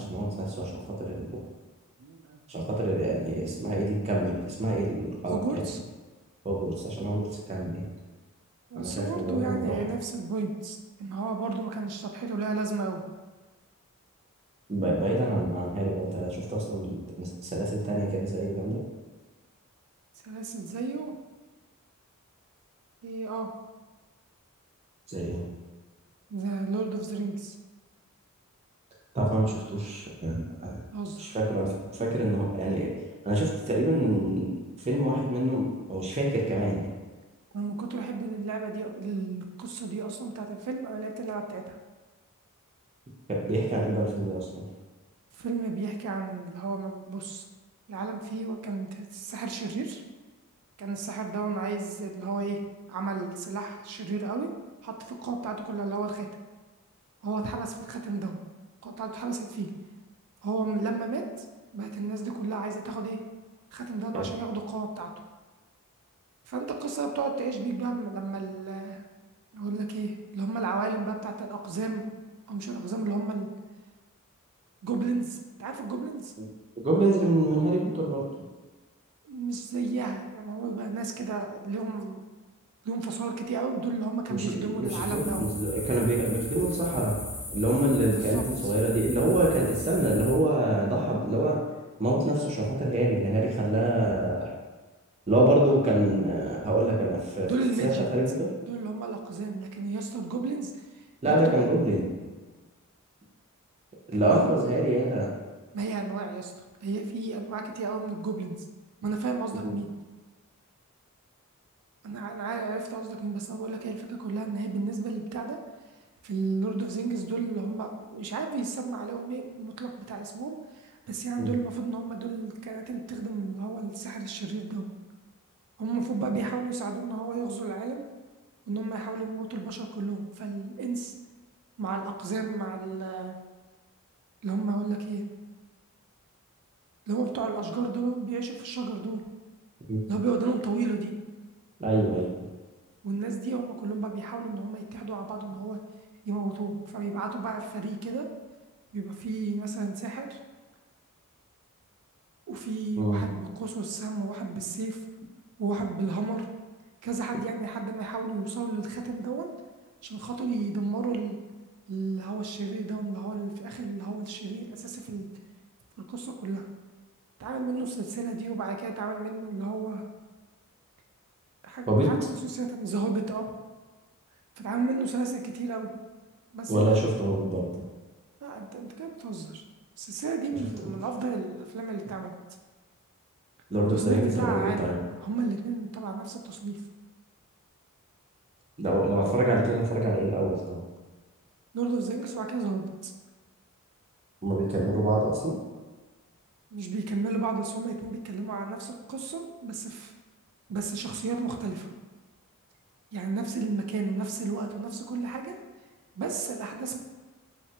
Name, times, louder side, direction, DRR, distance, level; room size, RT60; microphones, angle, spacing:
voice 1, 0.0-1.4 2.5-5.6 6.4-7.9 8.8-9.7 14.7-18.8 25.1-25.4 29.1-30.8 31.2-32.9 33.2-36.9 43.3-44.6 64.1-64.2 76.8-78.2 84.3-87.1 87.5-91.6 92.0-94.5 95.3-97.5 97.8-98.5 101.2-102.0 104.1-105.3 109.6-109.7 121.4-121.5 139.9-140.0 141.8-142.3 153.0-153.2 171.9-172.1 176.7-177.7 183.7-185.0 188.8-190.8 194.4-195.6, right 1 dB, 30° right, -2 dB, 0.5 m, -26 dB
voice 2, 2.0-2.7 5.3-5.9 8.7-13.0 20.2-21.2 23.0-23.5 26.3-27.5 30.9-31.2 37.5-41.8 45.4-47.4 47.9-50.0 50.8-52.6 52.9-54.5 54.8-56.3 57.2-58.4 58.8-59.7 60.4-61.2 61.7-63.2 63.7-65.1 66.5-69.0 69.5-72.1 72.5-73.5 74.8-76.3 79.2-82.2 82.8-85.4 88.1-88.4 97.4-98.1 98.7-100.7 101.2-101.7 104.1-104.5 105.7-106.5 106.8-108.6 109.0-109.9 112.0-115.6 116.2-120.6 121.1-124.9 125.8-128.0 128.7-131.1 131.8-133.4 134.4-135.2 137.1-139.2 140.1-141.1 143.0-145.8 146.3-148.3 148.9-150.4 152.5-155.0 155.6-156.5 157.0-159.5 160.0-161.4 161.9-165.3 166.0-166.6 167.4-170.0 171.6-173.5 174.6-175.9 176.5-176.9 178.4-179.6 180.0-182.3 183.9-184.8 185.2-186.8 191.7-193.1 196.7-200.1 200.7-201.9 203.1-205.6 206.2-207.0, right 4 dB, 90° right, 4 dB, 0.3 m, -32 dB
sound 1, 84.8-90.4, left 2 dB, 55° left, 0.7 m, -37 dB
3.2 x 2.2 x 2.7 m, 1.3 s
head